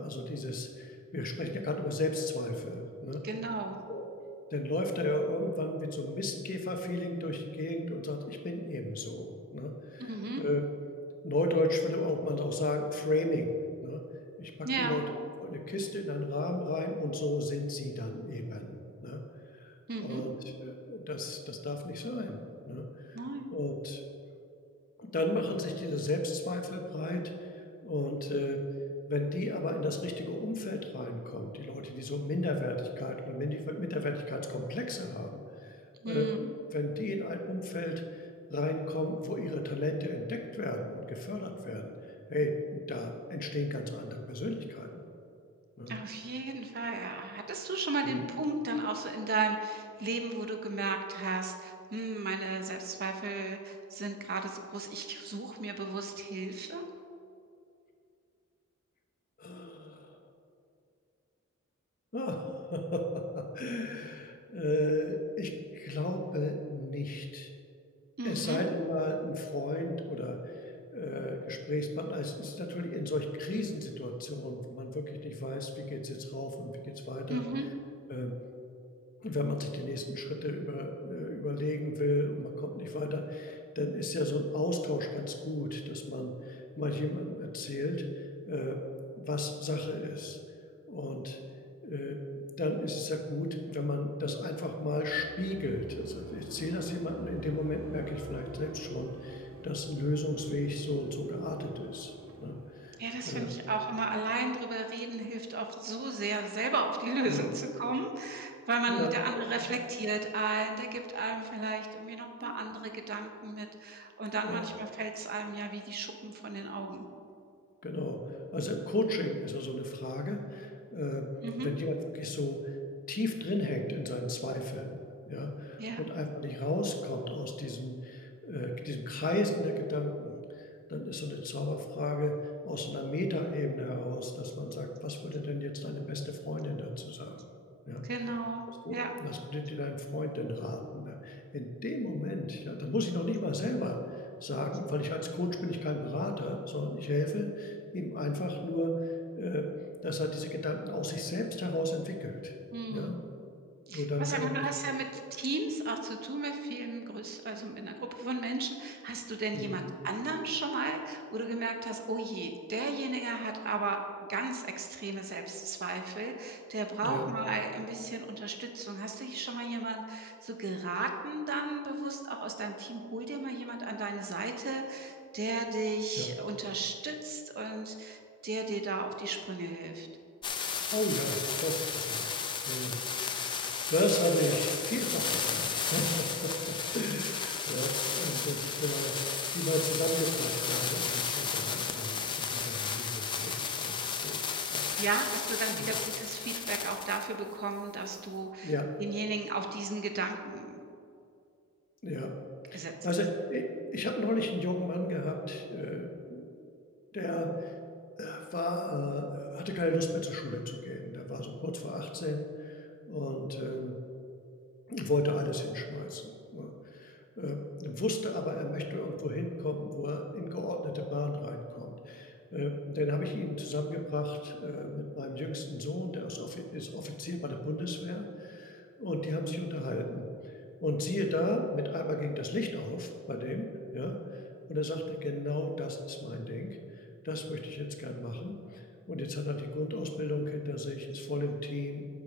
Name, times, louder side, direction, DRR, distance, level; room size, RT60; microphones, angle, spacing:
voice 1, 0.0-3.2 3.9-4.0 4.5-10.6 11.2-13.5 13.8-14.0 14.4-18.8 19.0-19.2 19.6-19.7 20.0-20.3 20.6-23.2 23.5-24.0 25.0-28.6 29.1-35.8 36.1-36.3 36.7-45.0 45.8-45.9 48.1-48.2 59.4-60.2 62.1-67.5 68.2-77.4 78.1-78.3 79.2-88.8 89.2-90.4 90.9-91.4 91.8-92.2 92.6-102.1 102.4-103.0 103.2-103.5 107.2-107.5 108.9-109.7 112.4-112.5 114.3-114.6 117.8-121.3 121.6-122.8 123.1-125.0 125.3-132.3 132.6-137.4 137.9-138.0 138.8-152.6 152.9-153.1 153.9-154.6 154.9-155.0 159.5-159.8 167.0-167.3 176.2-176.3 180.9-194.4 194.7-194.9 198.6-198.8 202.0-202.3 202.7-206.7 207.1-207.7 208.2-213.9 214.9-230.3 230.8-233.7 233.9-234.4 234.7-236.7 237.0-242.0, left 1 dB, 40° left, 5 dB, 0.8 m, -34 dB
voice 2, 3.2-3.8 10.0-10.4 14.6-15.0 19.9-20.2 23.1-23.5 36.0-36.5 45.9-56.8 68.2-68.6 77.3-77.7 103.0-117.1 121.4-121.7 125.8-126.0 138.0-139.1 152.7-153.1 153.9-180.1 195.0-198.7 199.0-200.8 202.7-202.9, right 3 dB, 45° right, 6 dB, 0.7 m, -35 dB
sound 1, 94.8-103.8, right 2 dB, 85° right, 1.2 m, -46 dB
sound 2, 180.4-197.3 198.1-198.2, left 6 dB, 20° left, 0.4 m, -34 dB
12.0 x 4.9 x 5.0 m, 2.4 s
head